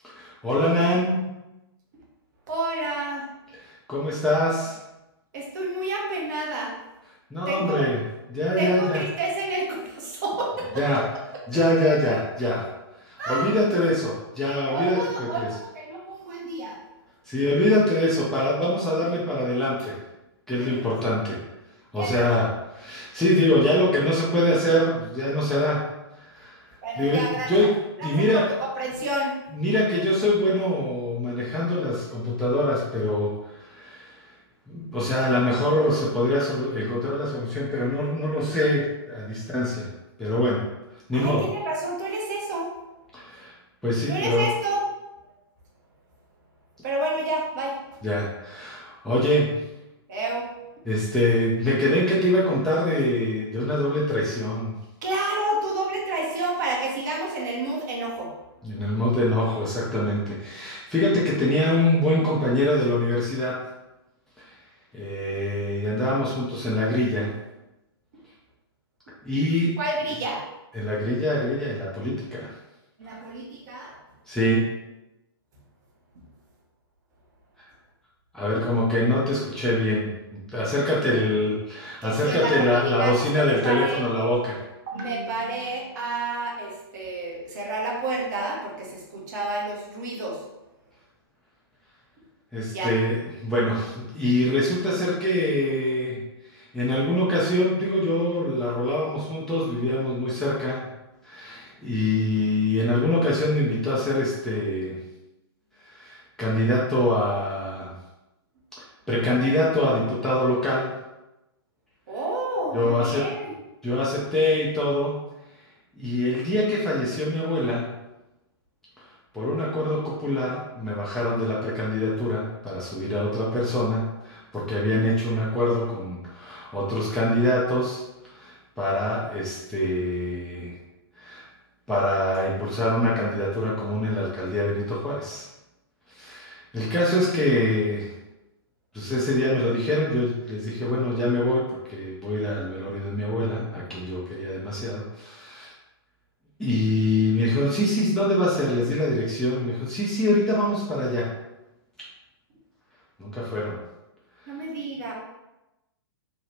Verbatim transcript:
Hola Nan, Hola, ¿cómo estás? estoy muy apenada. No, Tengo, hombre, ya, ya, tengo ya, tristeza en el corazón. ya, ya, ya, ya, ya. Olvídate de eso, ya, Hoy no, olvídate hoy de eso. como que no fue un buen día. Sí, olvídate de eso, para, vamos a darle para adelante, que es lo importante. O Bueno, sea, sí, digo, ya lo que no se puede hacer, ya no se hará. bueno, Digo, ya, yo, gracias. y Gracias por tu mira, comprensión. mira que yo soy bueno manejando las computadoras, pero, o sea, a lo mejor se podría sol- encontrar la solución, pero no, no lo sé a distancia. Pero bueno, ni Ay, tienes modo. razón, tú eres eso. Pues Tú sí, eres pero esto. Pero bueno, ya, bye. ya. Oye, Eo. este, me quedé en que te iba a contar de, de una doble traición Claro, tu doble traición para que sigamos en el mood enojo. en el mod de enojo, exactamente. Fíjate que tenía un buen compañero de la universidad eh, y andábamos juntos en la grilla y ¿Cuál brilla? en la grilla, grilla, en la política. En la política. Sí, a ver, como que no te escuché bien. Acércate, el, Es que en la acércate la, la política bocina del me teléfono a la paré, boca. me paré a este, cerrar la puerta porque se escuchaban los ruidos. Ya. Este, bueno, y resulta ser que en alguna ocasión, digo yo, la rolábamos juntos, vivíamos muy cerca, y en alguna ocasión me invitó a ser este candidato a, precandidato a diputado local. Oh, muy Yo acep- bien. yo acepté y todo, y el día que falleció mi abuela, por un acuerdo popular, me bajaron de la precandidatura para subir a otra persona, porque habían hecho un acuerdo con otros candidatos para, este, para impulsar una candidatura común en la alcaldía Benito Juárez. El caso es que pues ese día me lo dijeron, yo les dije, bueno, ya me voy porque voy a ir al velorio de mi abuela, a quien yo quería demasiado. Y me dijeron, sí, sí, ¿dónde va a ser? Les di la dirección. Me dijo, sí, sí, ahorita vamos para allá. Nunca fueron. No me diga.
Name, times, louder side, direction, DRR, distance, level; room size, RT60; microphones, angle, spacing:
voice 1, 0.0-1.2 3.6-4.7 7.3-8.0 8.3-9.0 10.8-11.0 11.5-12.6 13.0-15.5 17.3-20.0 20.5-21.4 21.9-22.5 22.8-25.8 26.2-26.6 27.0-27.7 28.0-28.5 29.5-33.3 33.6-34.1 34.7-39.9 40.2-40.7 41.1-41.4 43.1-43.5 43.8-44.5 48.0-49.6 50.9-54.7 58.6-63.6 64.4-64.5 64.9-67.3 69.2-69.8 70.7-72.5 74.3-74.7 78.3-80.1 80.5-84.6 92.5-96.2 96.5-100.8 101.2-105.0 105.8-107.9 109.1-110.9 112.7-113.3 113.8-115.1 116.0-117.9 119.3-128.0 128.3-130.7 131.2-131.5 131.9-135.4 136.1-138.1 138.9-145.7 146.6-151.3 153.2-153.8, left 1 dB, 5° left, -8 dB, 0.6 m, -24 dB
voice 2, 2.5-3.3 5.3-6.7 7.5-7.9 8.6-11.0 13.2-13.5 14.7-16.8 20.5-21.2 21.9-22.4 26.8-27.7 28.0-29.4 41.1-42.7 44.1-44.9 46.8-48.0 50.1-50.5 55.0-58.3 69.8-70.4 73.0-74.0 81.1-81.2 82.0-84.1 84.9-90.4 92.7-92.9 112.1-113.5 154.5-155.1, right 2 dB, 45° right, -2 dB, 0.9 m, -30 dB
3.2 x 2.3 x 3.0 m, 0.97 s
figure-of-eight pair, 115°, 14 cm